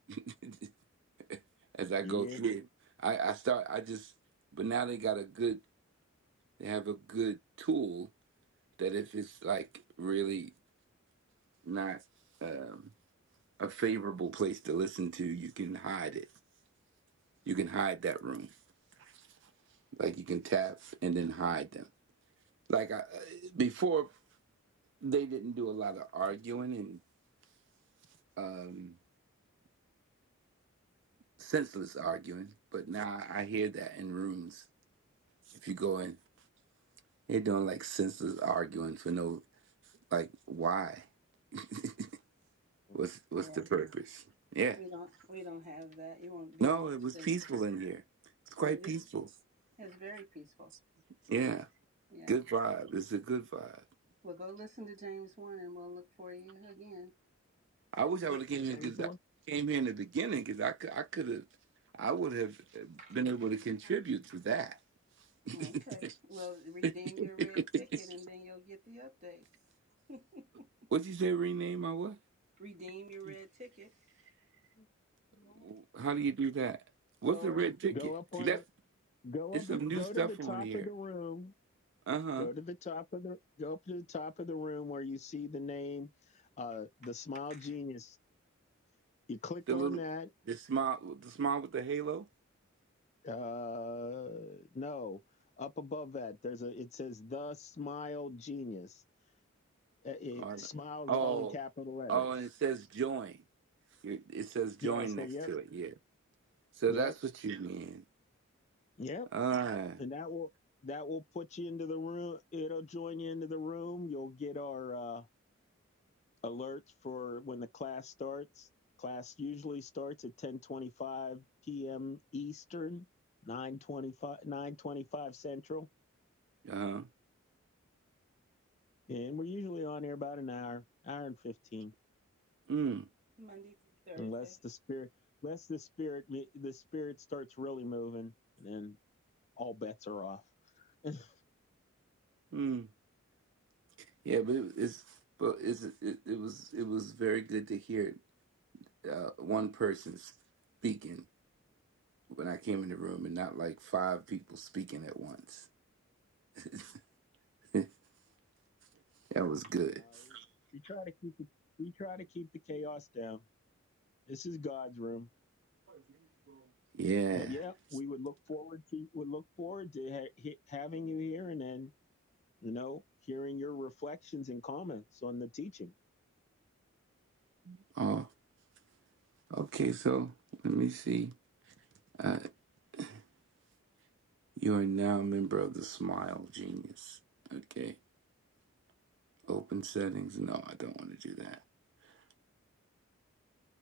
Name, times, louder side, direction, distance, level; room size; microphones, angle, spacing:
voice 1, 0.1-0.7 1.3-1.4 1.7-2.6 3.0-4.1 4.5-5.6 6.6-8.1 8.8-9.7 10.0-10.5 11.7-12.0 12.4-12.9 13.6-16.3 17.5-18.5 19.9-21.9 22.7-24.1 25.0-27.0 28.4-28.9 31.4-34.6 35.6-36.2 37.3-39.4 40.1-41.1 41.5-42.1 42.9-44.2 44.5-44.8 46.6-48.0 48.5-49.3 51.3-51.7 52.3-53.8 57.9-59.1 59.5-61.5 61.9-64.8 65.5-66.1 66.8-66.9 67.2-68.0 70.9-72.2 75.6-76.8 77.2-78.0 78.4-78.6 79.5-80.8 82.1-82.5 89.7-90.0 90.5-92.3 100.4-100.6 101.1-101.6 102.1-103.4 104.0-105.9 106.8-108.0 109.3-110.0 126.6-127.1 132.7-133.1 142.5-142.9 144.3-145.0 145.4-148.2 149.0-150.3 150.8-151.2 152.3-155.6 156.6-157.0 157.7-157.9 159.3-160.4 165.9-166.0 166.5-166.6 166.9-167.6 177.7-178.3 179.5-180.3 180.6-181.3 182.2-182.5 182.9-183.2 184.6-187.2 187.5-188.0 189.4-191.6, right 6 dB, 55° right, 0.3 m, -34 dB
voice 2, 2.0-2.4 42.9-43.0 58.7-59.2 74.8-74.9 75.4-75.7 77.9-78.6 79.2-81.5 82.4-88.2 89.3-90.3 93.2-95.2 95.6-99.0 100.0-102.3 104.8-105.5 106.9-107.1 109.0-109.3 110.0-110.5 110.8-115.3 116.4-118.7 119.0-123.1 123.4-125.9 129.1-131.9 134.2-135.1 135.4-138.3 138.6-139.0 139.6-140.4 140.8-141.3 160.7-161.5 161.8-163.4 164.3-165.3 167.3-171.9 172.6-173.0 173.3-175.9, left 3 dB, 30° left, 0.3 m, -41 dB
voice 3, 43.3-43.6 44.8-46.9 47.1-47.6 48.6-48.9 49.8-50.7 52.1-52.4 54.2-57.2 58.3-58.4 63.0-63.2 65.5-69.5 70.1-70.7 72.6-74.0 76.1-76.2 77.3-77.7 87.5-87.7 133.4-133.8 134.1-134.6, equal, 35° right, 0.9 m, -47 dB
2.2 x 2.1 x 2.8 m
head